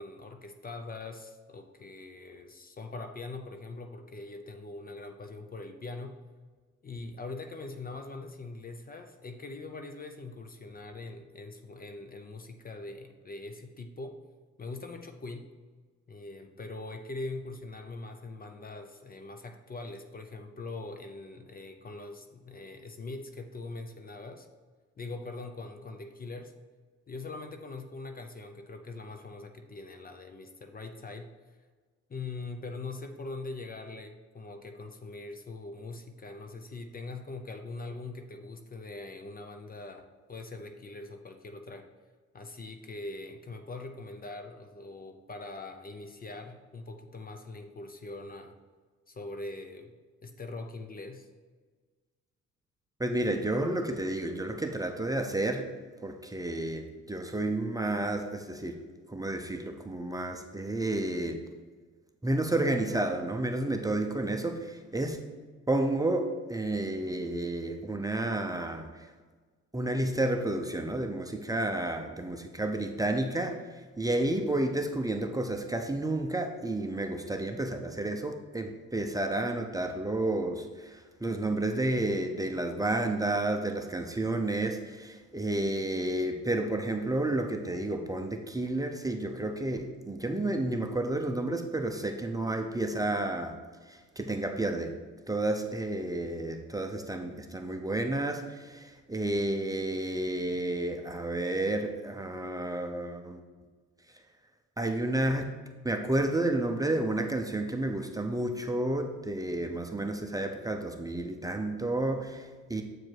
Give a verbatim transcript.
orquestadas o que son para piano, por ejemplo, porque yo tengo una gran pasión por el piano. Y ahorita que mencionabas bandas inglesas, he querido varias veces incursionar en, en, su- en- en música de, de ese tipo. Me gusta mucho Queen, eh, pero he querido incursionarme más en bandas eh, más actuales. Por ejemplo, en, eh, con los eh, Smiths que tú mencionabas. Digo, perdón, con, con The Killers. Yo solamente conozco una canción que creo que es la más famosa que tiene, la de mister Brightside. Mm, pero no sé por dónde llegarle, como que a consumir su música. No sé si tengas como que algún álbum que te guste de una banda, puede ser de Killers o cualquier otra, así que, que me puedas recomendar o, o para iniciar un poquito más la incursión a- sobre este rock inglés. Pues mira, yo lo que te digo, yo lo que trato de hacer, porque yo soy más, es decir, ¿cómo decirlo? Como más, eh, menos organizado, ¿no? Menos metódico en eso, es pongo eh, una, una lista de reproducción, ¿no? De música, de música británica y ahí voy descubriendo cosas casi nunca y me gustaría empezar a hacer eso, empezar a anotar los, los nombres de, de las bandas, de las canciones, eh, pero por ejemplo lo que te digo, pon The Killers y yo creo que, yo ni me, ni me acuerdo de los nombres, pero sé que no hay pieza que tenga pierde. Todas, eh, todas están, están muy buenas. Eh, a ver, ah, hay una, me acuerdo del nombre de una canción que me gusta mucho, de más o menos esa época, dos mil y tanto, y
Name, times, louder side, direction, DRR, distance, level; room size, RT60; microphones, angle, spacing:
voice 1, 0.0-6.2 6.8-14.2 14.6-15.5 16.1-24.5 25.0-26.5 27.1-31.3 32.1-41.9 42.3-48.6 49.1-49.9 50.2-51.3, left 3 dB, 30° left, 6 dB, 0.7 m, -42 dB
voice 2, 53.0-55.7 56.0-58.7 59.1-61.5 62.2-65.3 65.7-69.1 69.7-93.6 93.8-95.0 95.3-103.4 104.8-105.5 105.8-112.8, right 1 dB, 10° right, 4 dB, 0.7 m, -31 dB
7.8 x 4.6 x 4.7 m, 1.4 s
cardioid pair, 90°, 30 cm